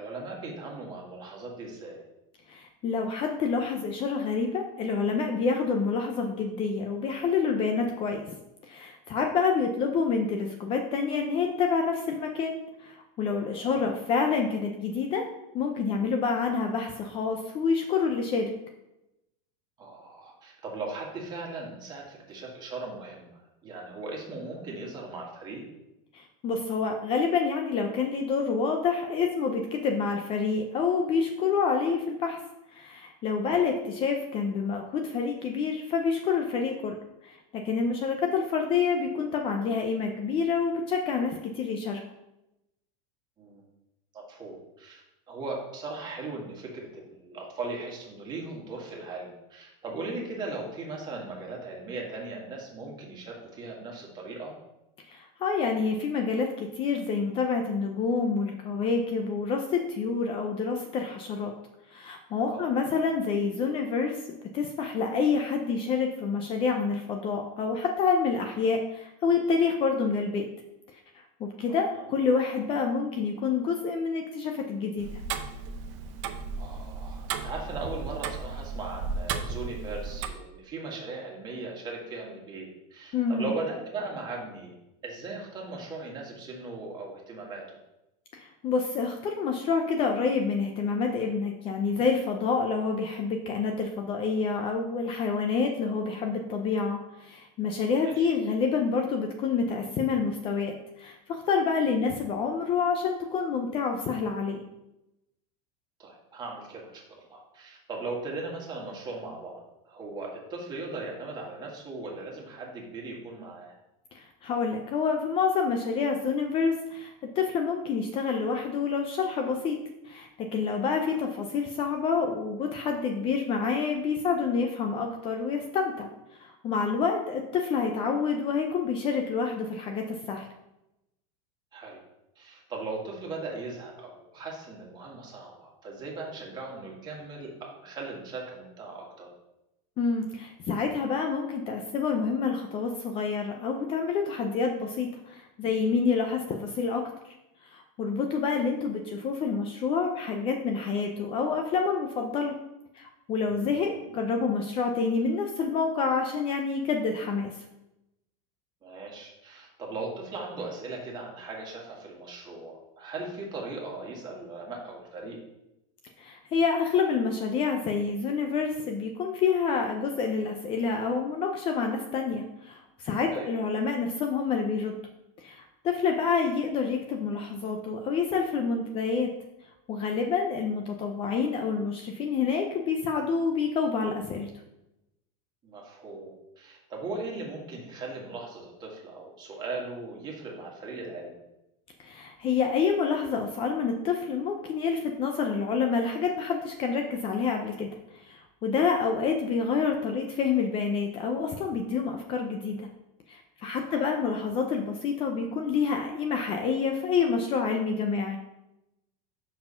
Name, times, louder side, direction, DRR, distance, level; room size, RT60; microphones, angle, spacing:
voice 1, 0.0-2.0 13.5-13.8 19.8-25.6 33.4-33.7 43.4-43.6 44.1-45.0 45.3-54.5 62.5-62.7 71.7-72.1 76.6-84.7 85.0-87.8 98.0-98.3 106.0-113.7 120.8-121.2 131.7-132.0 132.4-139.3 153.5-153.9 158.8-165.4 173.3-173.5 185.6-191.4 203.9-204.3, right 3 dB, 25° right, -2 dB, 1.8 m, -38 dB
voice 2, 2.5-8.3 8.7-15.2 15.5-18.5 26.1-32.4 32.7-33.7 34.0-36.9 37.2-42.0 55.1-61.5 61.9-64.2 64.5-70.5 71.4-75.2 83.1-83.5 88.3-104.6 114.1-119.8 120.0-126.1 126.4-130.4 140.0-147.3 147.7-152.6 152.9-157.6 166.2-175.0 175.4-179.3 179.9-184.5 192.0-202.9 203.3-208.4, left 5 dB, 30° left, 4 dB, 0.6 m, -28 dB
Tick-tock, 75.0-80.3, right 5 dB, 60° right, 0.8 m, -35 dB
5.6 x 4.7 x 5.6 m, 0.91 s
supercardioid pair, 155°, 19 cm